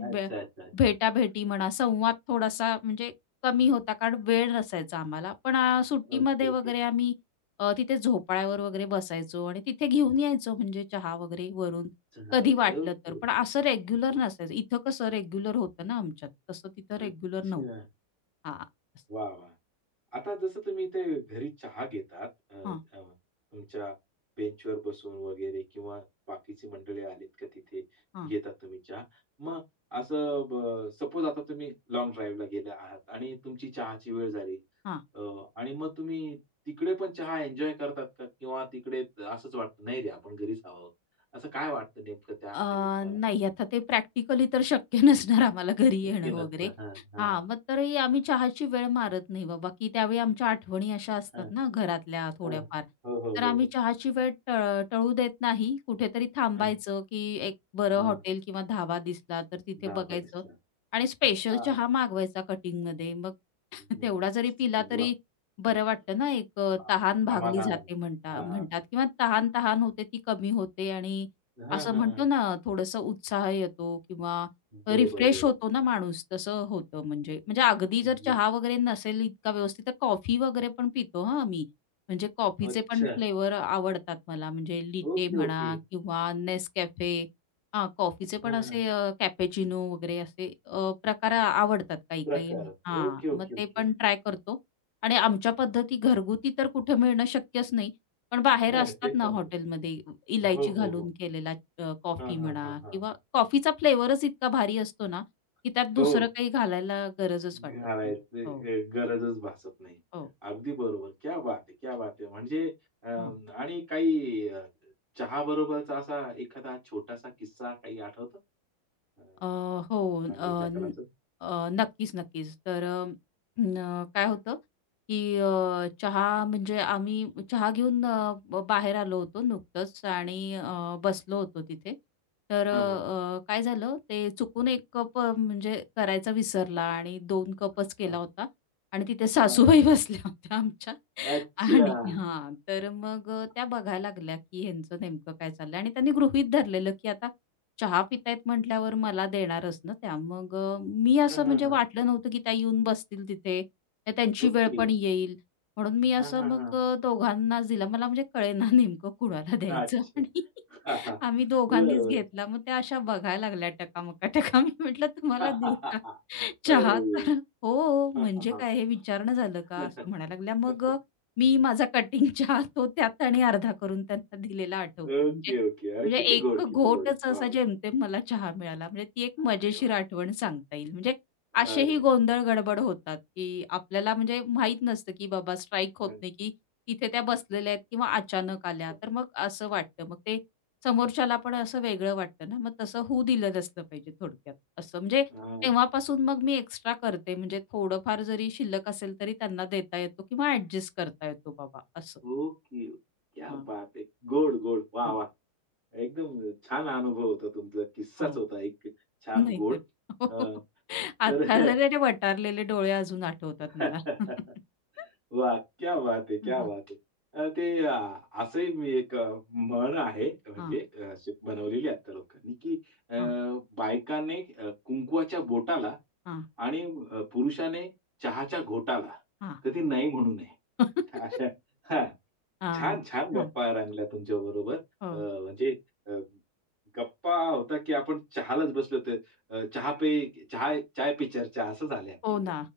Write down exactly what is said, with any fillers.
भे अच्छा, अच्छा, अच्छा. भेटाभेटी म्हणा, संवाद थोडासा म्हणजे कमी होता कारण वेळ नसायचा आम्हाला. पण अ, सुट्टीमध्ये ओके, ओके. वगैरे आम्ही अ, तिथे झोपाळ्यावर वगैरे बसायचो आणि तिथे घेऊन यायचो म्हणजे चहा वगैरे वरून, चहा कधी वगैरे. वाटलं तर. ओके. पण असं रेग्युलर नसायचं. इथं कसं रेग्युलर होतं ना आमच्यात, तसं तिथं रेग्युलर नव्हतं. अच्छा. हां, असं. वाह! वाह! आता जसं तुम्ही इथे घरी चहा घेतात अ, हां, अ, तुमच्या बेंचवर बसून वगैरे किंवा बाकीची मंडळी आलीत का तिथे हां, घेतात तुम्ही चहा. मग असं ब सपोज आता तुम्ही लाँग ड्राईव्हला गेले आहात आणि तुमची चहाची वेळ झाली हां. अ, आणि मग तुम्ही तिकडे पण चहा एन्जॉय करतात का? किंवा तिकडे असंच वाटतं, "नाही रे, आपण घरीच हवं." असं काय वाटतं नेमकं त्या अ, क्षणी तुम्हाला? नाही आता ते प्रॅक्टिकली तर शक्य नसणार आम्हाला घरी शक्य येणं वगैरे. नसतं. हां, हां. हां, मग तरी आम्ही चहाची वेळ मारत नाही बाबा, की त्यावेळी आमच्या आठवणी अशा असतात हां, ना घरातल्या हां. थोड्याफार. हो, हो, तर हो, आम्ही हो. चहाची वेळ टळ टळू देत नाही. कुठेतरी हां. थांबायचं, की एक बरं हां. हॉटेल किंवा धाबा दिसला तर तिथे धाबा बघायचं दिसला. आणि स्पेशल हां. चहा मागवायचा कटिंगमध्ये. मग तेवढा जरी येस. पिला वाह! तरी बरं वाटतं ना, एक अ, आ तहान भागली समाधान. जाते म्हणता हां. म्हणतात किंवा तहान-तहान होते ती कमी होते आणि हां, असं हां, म्हणतो हां. ना, थोडंसं उत्साह येतो किंवा बरोबर, रिफ्रेश बरोबर. होतो ना माणूस, तसं होतं म्हणजे. म्हणजे अगदी जर येस. चहा वगैरे नसेल इतका व्यवस्थित, तर कॉफी वगैरे पण पितो हां आम्ही. म्हणजे कॉफीचे पण अच्छा. फ्लेवर आवडतात मला, म्हणजे लिटे ओके, म्हणा ओके. किंवा नेसकॅफे हां, कॉफीचे पण हां, हां. असे अ, कॅपेचिनो वगैरे असे अ, प्रकार आवडतात काही-काही प्रकार. हां, ओके, मग ओके, ते ओके. पण ट्राय करतो आणि आमच्या पद्धती घरगुती तर कुठे मिळणं शक्यच नाही. पण बाहेर नाही, असतात ते ना तर हॉटेलमध्ये हो, इलायची हो, घालून हो. केलेला अ, हां, कॉफी हां, हां, म्हणा हां. किंवा कॉफीचा फ्लेवरच इतका भारी असतो ना, की त्यात हो. दुसरं काही घालायला गरजच वाटत नाही. घालायची हो, अ, गरजच भासत नाही. हो. अगदी बरोबर. क्या बात है! क्या बात है! म्हणजे अ, हां. आणि काही अ, चहाबरोबरचा असा एखादा छोटासा किस्सा काही आठवतो? अ, अ, हो. अ, सांगू शकाल न असं? अ, नक्कीच, नक्कीच. तर अ, न काय होतं, की अ, चहा म्हणजे आम्ही चहा घेऊन अ, ब बाहेर आलो होतो नुकतंच आणि अ, बसलो होतो तिथे. तर हां, हां. अ, काय झालं, ते चुकून एक कप अ, म्हणजे करायचा विसरला आणि दोन कपच केला हां, होता आणि तिथे हां. सासूबाई बसल्या होत्या आमच्या अच्छा. आणि हां, तर मग अ, त्या बघायला लागल्या, की ह्यांचं नेमकं काय चाललंय आणि त्यांनी गृहीत धरलेलं, की आता चहा पितायत म्हटल्यावर मला देणारच ना त्या. मग अ, मी हां, असं हां, म्हणजे हां. वाटलं नव्हतं, की त्या येऊन बसतील तिथे, तर त्यांची वेळ ओके. पण येईल. म्हणून मी हां, असं हां, मग हां. अ, दोघांनाच दिला. मला म्हणजे कळेना नेमकं कुणाला द्यायचं अच्छा. आणि हां, हां. आम्ही दोघांनीच बरोबर. घेतला. मग त्या अशा बघायला लागल्या टकामका, टका. मी म्हटलं, "तुम्हाला देऊ का चहा?" अरे! तर "हो, हां, हां, म्हणजे हां. काय हे विचारणं झालं का?" असं म्हणायला लागल्या. मग अ, मी माझा कटिंग चहा तो त्यात आणि अर्धा करून त्यांना दिलेला आठवतं. म्हणजे ओके, ओके. अरे म्हणजे किती गोड, एक किती गोड. घोटच वाह! असा वाह! जेमतेम मला चहा मिळाला. म्हणजे ती एक अरे मजेशीर वाह! आठवण सांगता येईल. म्हणजे असेही अरे! गोंधळ गडबड होतात, की आपल्याला म्हणजे माहीत नसतं, की बाबा स्ट्राईक होत नाही, की तिथे त्या बसलेल्या आहेत किंवा अचानक आल्या. तर मग असं वाटतं. मग ते समोरच्याला पण असं वेगळं वाटतं ना, मग तसं होऊ दिलं नसलं पाहिजे थोडक्यात असं. म्हणजे हां. तेव्हापासून मग मी एक्स्ट्रा करते. म्हणजे थोडंफार जरी शिल्लक असेल तरी त्यांना देता येतो किंवा ॲडजस्ट करता येतो बाबा असं. ओके. क्या हां, बात है! गोड, गोड. वाह, हां. वाह! एकदम छान अनुभव होता तुमचा. किस्साच हो. होता एक छान नाहीतर. गोड. हो, अ, हो. तर आता ते वटारलेले डोळे अजून आठवतात मला. वाह! क्या बात है! क्या हां, बात है! अ, ते अ, असंही मी एक अ, म्हण आहे हां, म्हणजे अ, अशी बनवलेली आहे आता लोकांनी, की अ, हां, बायकाने अ, कुंकवाच्या बोटाला हां, आणि अ, पुरुषाने चहाच्या घोटाला हां. कधी नाही म्हणू नये. अशा हां. हां, छान, छान छान. गप्पा रंगल्या तुमच्याबरोबर. अ, हो. म्हणजे अ, गप्पा होता, की आपण चहालाच बसलो होतो. अ, चहा पे चहा चाय पे चर्चा असं झालंय आपलं हो इथे. ना.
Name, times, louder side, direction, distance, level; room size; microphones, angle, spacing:
voice 1, 0.0-0.7 6.1-6.5 12.1-12.9 17.0-17.1 17.5-17.8 19.1-19.5 20.1-23.1 23.5-23.9 24.4-27.3 27.7-27.8 28.2-29.0 29.4-29.6 29.9-34.6 35.1-36.4 36.7-40.9 41.3-42.2 42.4-43.2 46.2-47.4 51.3-51.5 52.4-52.7 53.0-53.6 56.6-56.7 57.9-58.2 59.8-60.5 61.5-61.7 64.1-64.2 64.9-65.1 66.8-66.9 67.3-67.8 68.3-68.6 71.6-72.2 74.9-75.4 78.2-78.3 82.6-83.2 85.0-85.8 88.4-88.8 92.3-93.8 98.7-99.5 100.5-101.1 102.2-103.0 106.0-106.3 107.6-110.0 110.4-112.7 113.0-114.7 115.2-118.3 119.3-119.4 120.3-121.1 132.7-133.0 138.0-138.1 139.4-139.6 141.2-142.1 151.3-151.7 154.4-154.8 156.2-156.7 159.7-159.9 160.8-161.2 161.7-162.2 165.4-166.2 166.6-167.3 168.2-168.6 169.8-169.9 170.7-170.8 175.0-177.5 179.4-180.0 181.6-181.9 186.0-186.2 188.9-189.0 195.3-195.7 202.2-203.0 203.4-205.3 205.9-208.7 209.2-209.8 210.3-210.6 211.3-211.7 213.7-214.4 215.3-217.0 217.3-222.8 223.1-226.0 226.6-227.9 228.2-229.2 229.6-230.5 231.1-231.5 231.9-232.1 232.7-234.8 235.1-235.7 236.1-236.2 236.9-239.2 239.5-242.2, equal, 25° right, 1.8 m, -32 dB
voice 2, 0.7-3.1 3.4-7.1 7.6-11.9 12.3-16.1 16.5-17.7 18.4-18.6 22.6-22.8 28.1-28.3 34.8-35.0 42.5-46.7 47.2-52.9 53.4-60.4 60.9-63.3 63.7-65.2 65.6-71.3 71.7-74.5 74.9-79.7 80.0-81.7 82.1-87.3 87.7-94.6 95.0-97.9 98.3-100.0 100.3-105.2 105.6-107.7 108.0-108.1 108.5-108.6 110.1-110.3 113.2-113.3 119.4-120.9 121.4-123.2 123.6-124.6 125.1-132.0 132.5-138.5 138.9-140.2 140.5-147.3 147.8-153.6 154.1-155.4 155.8-160.4 160.9-165.8 166.3-171.0 171.4-175.5 176.0-181.1 181.5-186.5 186.9-190.4 190.8-194.4 194.8-195.3 195.6-201.7 202.0-202.1 203.5-203.7 205.1-205.2 208.2-208.4 209.3-209.8 210.2-210.3 210.9-214.0 215.0-215.1 216.4-216.7 220.6-220.8 223.2-223.3 226.3-226.5 229.4-229.6 230.8-230.9 232.6-233.0 233.3-233.5 235.0-235.2 242.2-242.7, left 9 dB, 75° left, 1.2 m, -28 dB
5.3 x 3.3 x 2.3 m
omnidirectional pair, 2.2 m